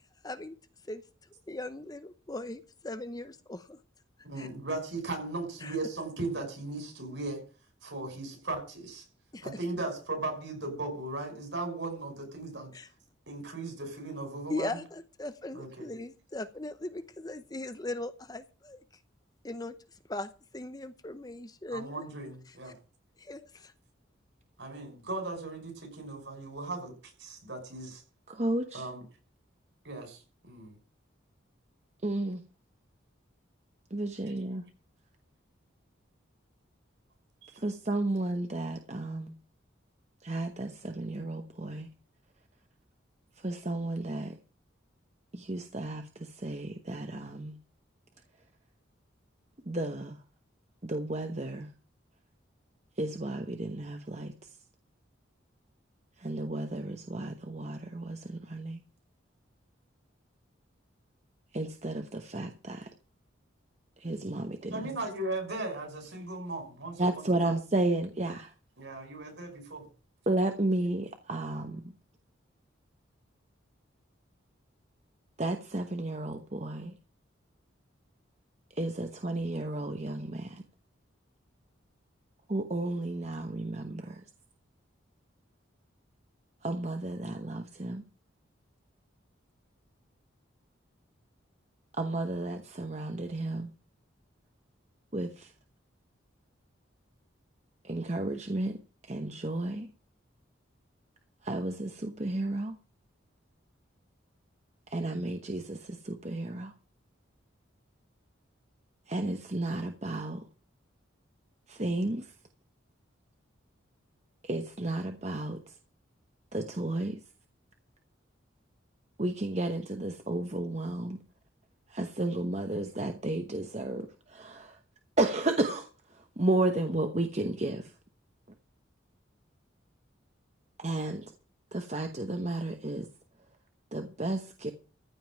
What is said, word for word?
having to sit to a young little boy, seven years old. Mm, but he cannot wear something that he needs to wear for his practice. I think that's probably the bubble, right? Is that one of the things that increase the feeling of overwhelm? Yeah, definitely, okay. definitely, because I see his little eyes, like, you know, just processing the information. I'm wondering, yeah. Yes. I mean, God has already taken over. You will have a peace that is... Coach? Um, yes. Mm. Mm. Virginia, for someone that um, had that seven-year-old boy, for someone that used to have to say that um, the the weather is why we didn't have lights, and the weather is why the water wasn't running, instead of the fact that his mommy didn't. I mean, like you were there as a single mom. Once That's what I'm saying, yeah. Yeah, you were there before. Let me, um, that seven-year-old boy is a twenty-year-old young man who only now remembers a mother that loved him, a mother that surrounded him with encouragement and joy. I was a superhero, and I made Jesus a superhero. And it's not about things. It's not about the toys. We can get into this overwhelm as single mothers that they deserve more than what we can give. And the fact of the matter is, the best gift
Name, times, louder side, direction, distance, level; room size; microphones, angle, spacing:
voice 1, 0.2-0.5 0.9-1.0 1.5-3.8 4.4-4.5 5.6-5.8 9.3-9.6 12.7-12.9 14.5-18.8 19.4-19.8 20.1-22.0 22.5-22.6 23.2-23.7, left 2 dB, 20° left, 0.7 m, -39 dB
voice 2, 4.2-7.4 7.8-9.0 9.4-12.7 13.3-14.8 15.5-15.9 21.7-22.7 24.6-26.9 27.2-28.0 28.7-29.0 29.8-30.7 34.3-34.4 37.4-37.5 64.7-67.6 68.8-69.9, right 2 dB, 65° right, 5.9 m, -37 dB
voice 3, 28.3-28.8 32.0-32.4 33.9-34.6 37.6-39.3 40.2-41.9 43.4-44.3 45.3-46.0 46.4-47.5 49.7-50.2 50.8-51.7 53.0-54.3 56.2-58.8 61.5-62.9 64.0-64.8 67.0-68.5 70.3-71.8 75.4-76.9 78.8-80.6 82.5-84.2 86.6-88.0 92.0-93.7 95.1-95.5 97.9-98.7 99.1-99.9 101.4-102.7 104.9-106.7 109.1-110.4 111.7-112.2 114.4-115.6 116.5-117.2 119.2-121.2 121.9-124.1 124.3-124.7 125.2-125.9 126.4-127.9 130.8-131.3 131.7-133.1 133.9-134.7, right 2 dB, 35° right, 1.0 m, -32 dB
14.5 x 5.4 x 9.3 m
head